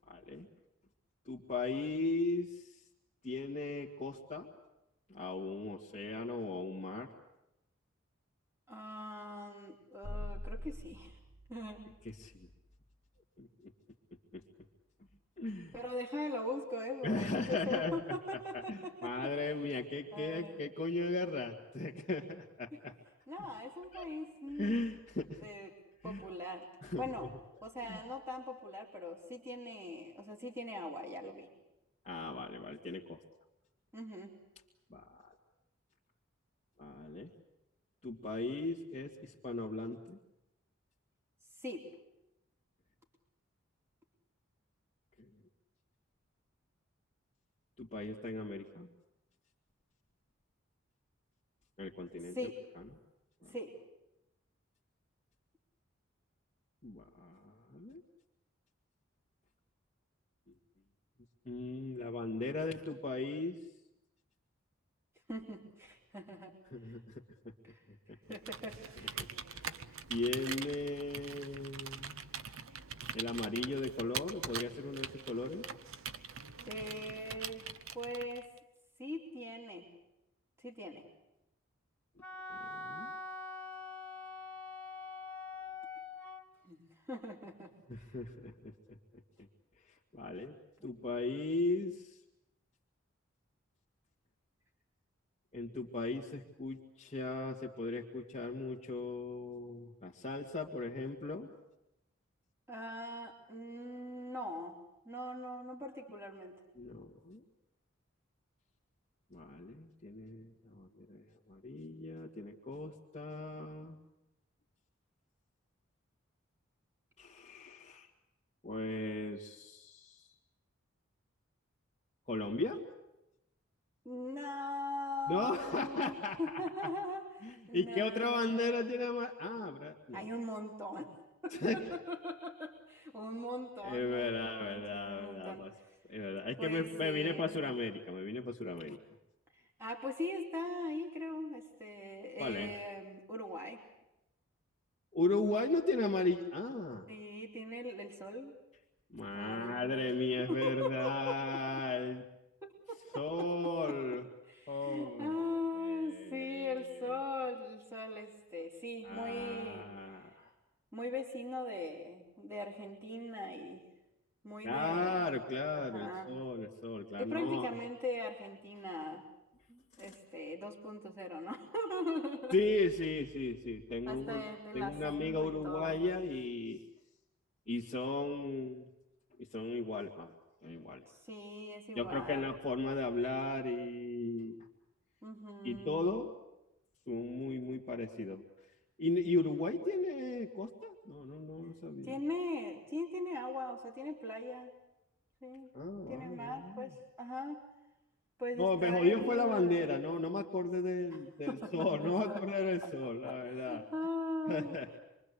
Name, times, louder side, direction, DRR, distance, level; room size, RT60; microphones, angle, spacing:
voice 1, 0.1-0.5 1.3-2.6 3.2-4.5 5.1-7.1 12.0-12.3 13.4-13.7 15.4-15.7 17.0-18.0 18.7-22.9 23.9-24.0 24.6-25.4 26.0-26.2 26.8-27.3 27.9-28.0 32.0-33.2 34.9-35.3 36.8-37.3 38.0-40.2 47.8-48.9 51.8-52.4 56.8-58.0 61.5-63.6 66.7-67.0 69.2-69.3 69.5-69.7 70.1-72.2 73.1-75.6 82.5-83.1 87.9-88.7 90.1-90.6 90.8-92.2 95.5-101.5 106.8-107.4 109.3-114.0 117.2-118.1 118.6-120.3 122.3-122.8 125.3-126.9 127.4-130.3 131.5-131.8 133.8-135.7 136.1-139.0 142.4-142.7 145.1-147.1 149.1-152.2 153.1-154.2 154.7-155.5 155.9-156.6 159.0-160.5 164.6-167.7 170.0-170.1 172.5-174.5 174.7-176.8 177.7-178.9 179.5-180.3 180.6-181.0 181.9-184.6 185.6-186.3 187.1-188.4 189.0-192.1 195.7-196.9 198.6-203.8 204.5-205.0, left 3 dB, 30° left, -4 dB, 2.3 m, -36 dB
voice 2, 8.7-11.2 11.5-11.8 15.7-19.2 20.1-20.6 23.3-24.8 25.4-25.7 26.0-26.7 26.9-27.3 27.6-31.5 33.9-34.4 41.6-41.9 52.3-52.6 53.5-53.7 65.3-66.5 66.8-67.0 67.6-67.8 68.3-69.2 76.7-77.7 77.9-78.5 79.0-79.9 80.6-81.0 86.6-87.7 90.8-90.9 102.7-104.8 105.1-106.5 124.1-128.9 130.1-131.1 131.4-135.6 136.6-137.6 139.5-143.8 147.1-148.5 149.3-149.9 150.4-151.4 152.6-153.5 153.9-154.0 154.5-160.3 160.9-163.8 164.4-165.3 165.8-166.3 167.2-169.2 169.7-172.5 174.1-176.0 181.1-182.5 185.2-186.1 192.0-194.7 195.4-195.7 196.1-197.6 198.4-200.2 201.5-202.4 202.8-202.9 203.2-203.3 203.7-204.8, left 2 dB, 10° right, 1 dB, 3.8 m, -41 dB
sound 1, 10.0-12.5, left 1 dB, 70° right, 3.8 m, -44 dB
Computer keyboard, 68.3-78.6, right 7 dB, 85° right, 1.1 m, -43 dB
Wind instrument woodwind instrument, 82.2-86.4, left 3 dB, 10° left, 2.2 m, -44 dB
27.5 x 23.5 x 8.4 m, 0.89 s
head